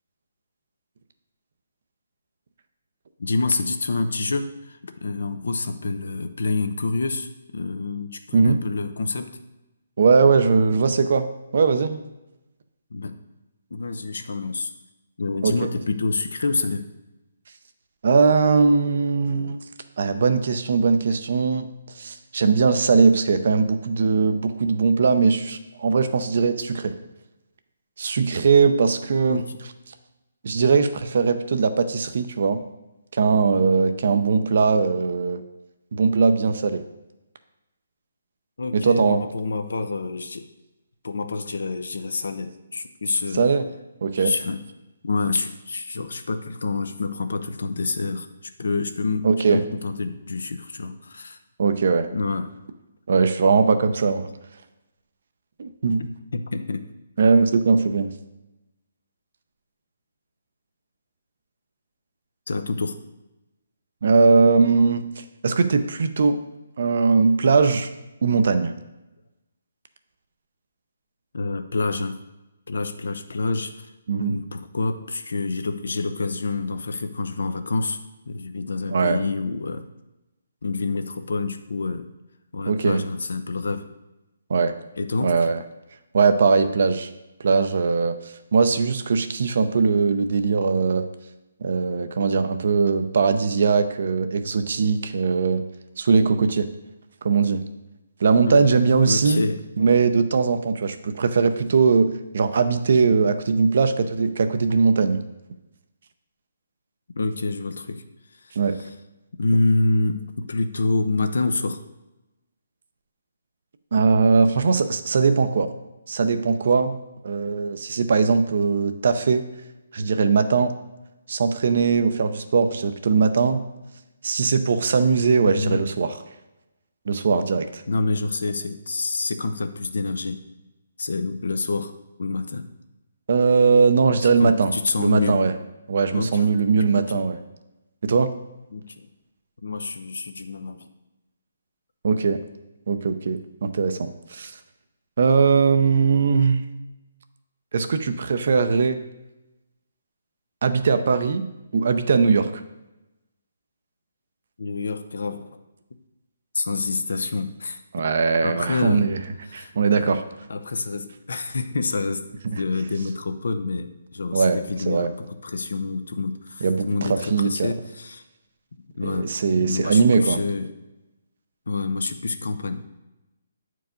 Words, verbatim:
Dis-moi, cette histoire un petit jeu. Euh, en gros, ça s'appelle euh, Play and Curious. Euh, tu connais un peu Mhm. le concept? Ouais, ouais, je, je vois c'est quoi. Ouais, vas-y. Ben, vas-y, je commence. Euh, Ok. dis-moi, t'es plutôt sucré ou salé? Euh, ouais, bonne question, bonne question. J'aime bien le salé parce qu'il y a quand même beaucoup de, beaucoup de bons plats, mais je- en vrai, je pense que je dirais sucré. Sucré parce que Oui. je dirais que je préférerais plutôt de la pâtisserie, tu vois, qu'un euh, qu'un bon plat, euh, bon plat bien salé. Et Ok, toi, moi t'en pour ma part, euh, je, di- pour ma part, je dirais, je dirais salé. Je suis plus, euh, salé? Ok. je suis, ouais, je, suis- je, suis genre, je suis pas tout le temps, je me prends pas tout le temps de dessert. Je peux, je peux, me- je Ok. peux me contenter du sucre, tu vois. Ok, ouais. Ouais. Ouais, je suis vraiment pas comme ça, moi. Ouais, mais c'est bien, c'est bien. C'est à ton tour. Euh, est-ce que tu es plutôt euh, plage ou montagne? Euh, plage, hein. Plage, plage, plage. Hum, Mhm. Pourquoi? Parce que j'ai l'oc- j'ai l'occasion d'en faire que quand je vais en vacances. Je vis dans un Ouais, pays ou euh, une ville métropole, du coup, euh, ouais, ok. plage, hein, c'est un peu le rêve. Ouais, Et ouais, toi? ouais. Ouais, pareil, plage. Plage. euh, Moi, c'est juste que je kiffe un peu le, le délire, euh, euh, comment dire, un peu paradisiaque, euh, exotique, euh, sous les cocotiers, comme on dit. La montagne, j'aime bien Ok. aussi, mais de temps en temps, tu vois. Je peux- je préférais plutôt, euh, genre, habiter euh, à côté d'une plage qu'à côté, qu'à côté d'une montagne. Ok, je vois le truc. Ouais. Hmm, plutôt matin ou soir? Euh, franchement, ça, ça dépend quoi. Ça dépend quoi. Euh, si c'est par exemple euh, taffer, je dirais le matin. S'entraîner ou faire du sport, je dirais plutôt le matin. Si c'est pour s'amuser, ouais, je dirais le Mhm. soir. Le soir, direct. Non, mais genre, c'est, c'est, c'est quand t'as le plus d'énergie. C'est le le soir ou le matin. Euh, non, je dirais C'est le quand matin. tu te Le sens matin, mieux. ouais. Ouais, je me sens Ok, mieux, le mieux le ok, matin, ouais. Et toi? ok. Moi, je suis, je suis du même avis. Ok, ok, ok. Intéressant. Euh, est-ce que tu préférerais habiter à Paris ou habiter à New York? New York, grave, sans hésitation. Ouais, ouais, Après, on euh, est, on est d'accord. après ça reste, ça reste de- des métropoles, mais genre, c'est Ouais, des villes c'est où il y a vrai. beaucoup de pression, où tout le monde, Il y a tout le beaucoup de monde est très trafic, euh, pressé. Ouais. et c'est c'est Moi, je suis animé, plus, quoi. euh, ouais, moi, je suis plus campagne.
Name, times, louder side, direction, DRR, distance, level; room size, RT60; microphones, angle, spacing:
voice 1, 3.2-9.4 12.9-13.1 13.7-14.7 15.2-16.9 29.3-29.4 38.6-40.5 41.0-43.5 44.2-44.6 45.0-48.3 48.6-51.4 52.1-52.5 56.0-56.9 62.5-63.0 71.3-72.2 72.7-73.9 74.2-79.9 80.6-82.1 82.5-83.9 85.0-85.5 98.5-98.6 99.1-99.6 107.2-108.0 108.3-108.9 109.3-111.8 125.5-125.8 127.9-130.4 131.0-131.9 132.2-132.7 134.4-135.4 136.1-136.5 136.9-137.2 138.7-139.1 139.6-140.9 154.6-155.5 156.5-157.8 158.4-159.1 159.5-160.1 160.5-162.2 162.5-168.2 169.0-170.7 171.7-172.9, left 3 dB, 80° left, 9 dB, 0.7 m, -27 dB
voice 2, 10.0-11.3 11.5-12.0 15.4-15.6 18.0-19.6 20.0-21.7 22.0-26.9 28.0-29.4 30.4-32.6 33.1-35.4 35.9-36.8 38.7-39.2 43.3-43.6 44.0-44.3 49.2-49.6 51.6-52.1 53.1-54.3 55.6-56.1 57.2-58.1 64.0-66.4 66.8-67.9 68.2-68.7 74.1-74.4 78.9-79.2 82.7-83.0 84.5-84.7 85.2-85.6 86.1-87.1 87.4-88.2 88.5-91.1 91.6-95.6 96.0-96.7 97.2-97.6 98.2-99.5 99.8-105.2 108.6-108.8 113.9-115.7 116.1-119.4 119.9-120.7 121.3-123.6 124.2-126.1 127.1-127.8 133.3-134.7 135.0-135.5 135.9-137.4 138.0-138.3 142.0-142.4 142.9-144.5 145.2-146.6 147.7-149.0 150.6-152.5 157.9-159.2 159.5-160.2 164.3-164.6 164.9-165.1 166.6-167.7 169.0-170.4, right 5 dB, 60° right, 9 dB, 0.6 m, -20 dB
8.3 x 4.6 x 3.8 m, 0.99 s
hypercardioid pair, 160°, 0 cm